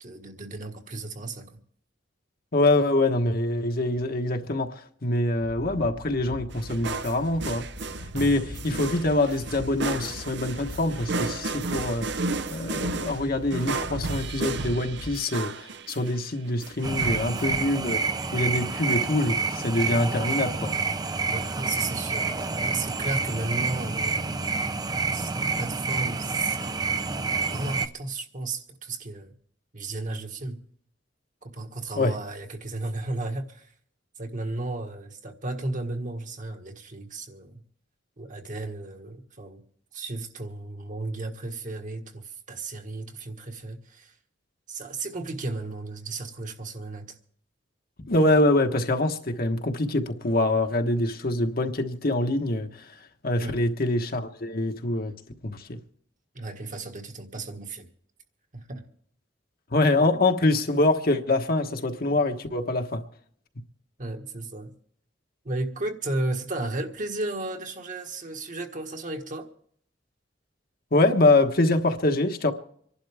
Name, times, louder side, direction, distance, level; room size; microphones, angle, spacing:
voice 1, 0.0-1.6 21.3-24.5 25.0-29.3 29.7-30.6 31.4-33.7 34.2-37.6 38.2-39.6 39.9-44.1 44.7-47.2 53.4-53.6 56.3-57.9 58.5-58.9 64.0-64.7 65.4-69.5, right 2 dB, 45° right, 1.6 m, -34 dB
voice 2, 2.5-7.7 8.1-12.2 12.5-18.1 18.3-20.7 32.0-32.1 48.0-52.9 53.2-55.1 55.4-55.8 59.7-63.0 70.9-72.5, left 2 dB, 55° left, 1.3 m, -24 dB
sound 1, 5.4-15.2, left 1 dB, 85° right, 5.1 m, -42 dB
sound 2, 6.5-17.6, right 3 dB, 65° right, 0.8 m, -33 dB
sound 3, 16.8-27.9, right 4 dB, 20° right, 0.7 m, -28 dB
26.5 x 11.5 x 3.5 m
head